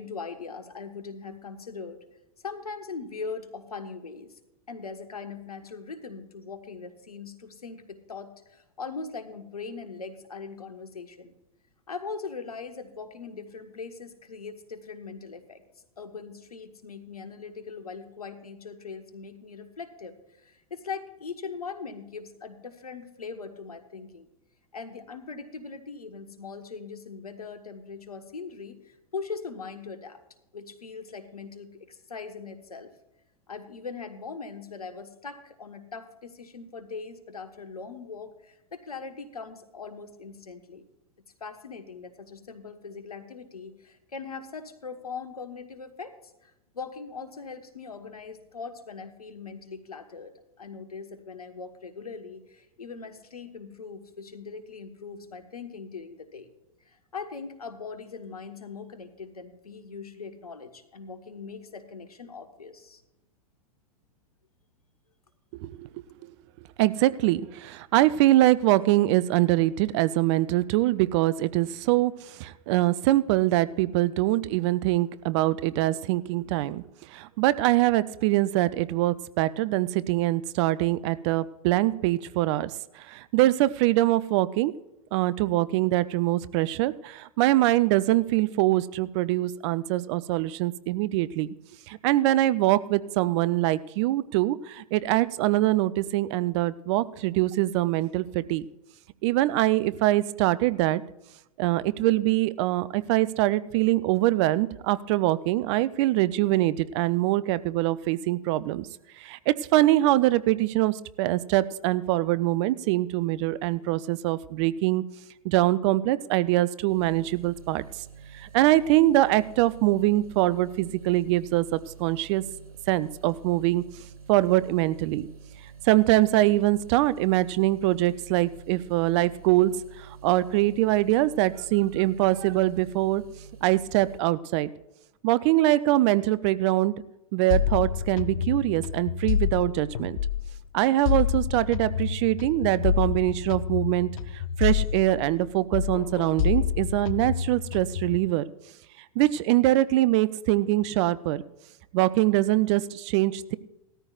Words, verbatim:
into ideas I wouldn't have considered, sometimes in weird or funny ways. And there's a kind of natural rhythm to walking that seems to sync with thought, almost like my brain and legs are in conversation. I've also realized that walking in different places creates different mental effects. Urban streets make me analytical, while quiet nature trails make me reflective. It's like each environment gives a different flavor to my thinking. And the unpredictability, even small changes in weather, temperature, or scenery, pushes my mind to adapt, which feels like mental exercise in itself. I've even had moments where I was stuck on a tough decision for days, but after a long walk, the clarity comes almost instantly. It's fascinating that such a simple physical activity can have such profound cognitive effects. Walking also helps me organize thoughts when I feel mentally cluttered. I notice that when I walk regularly, even my sleep improves, which indirectly improves my thinking during the day. I think our bodies and minds are more connected than we usually acknowledge, and walking makes that connection obvious. Exactly. I feel like walking is underrated as a mental tool because it is so uh, simple that people don't even think about it as thinking time. But I have experienced that it works better than sitting and starting at a blank page for hours. There's a freedom of walking. Uh, to walking that removes pressure. My mind doesn't feel forced to produce answers or solutions immediately. And when I walk with someone like you too, it adds another noticing and the walk reduces the mental fatigue. Even I, if I started that, uh, it will be uh, if I started feeling overwhelmed after walking, I feel rejuvenated and more capable of facing problems. It's funny how the repetition of st- steps and forward movement seem to mirror and process of breaking down complex ideas to manageable parts. And I think the act of moving forward physically gives a subconscious sense of moving forward mentally. Sometimes I even start imagining projects like if uh, life goals or creative ideas that seemed impossible before I stepped outside. Walking like a mental playground where thoughts can be curious and free without judgment. I have also started appreciating that the combination of movement, fresh air, and a focus on surroundings is a natural stress reliever, which indirectly makes thinking sharper. Walking doesn't just change things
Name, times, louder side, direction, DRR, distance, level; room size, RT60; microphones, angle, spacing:
voice 1, 0.0-2.0 2.4-4.3 4.7-11.3 11.9-15.6 16.0-24.3 24.7-30.2 30.5-32.9 33.5-40.8 41.4-46.1 46.4-50.3 50.6-56.5 57.1-63.0, left 5 dB, 90° left, 8 dB, 1.4 m, -40 dB
voice 2, 66.8-76.8 77.1-84.7 85.1-91.5 91.9-98.6 99.2-101.0 101.6-108.9 109.2-115.0 115.4-117.8 118.3-122.4 122.9-123.8 124.3-125.3 125.8-133.2 133.6-134.7 135.2-136.9 137.3-140.2 140.7-148.4 149.2-151.4 151.9-153.6, right 16 dB, 50° right, 16 dB, 0.6 m, -23 dB
sound 1, 116.9-134.2, right 6 dB, 75° right, 1.7 m, -48 dB
sound 2, 137.5-140.6 141.1-145.5 145.7-148.2, left 9 dB, 70° left, 0.7 m, -28 dB
18.5 x 13.5 x 2.5 m, 0.92 s
hypercardioid pair, 100°, 19 cm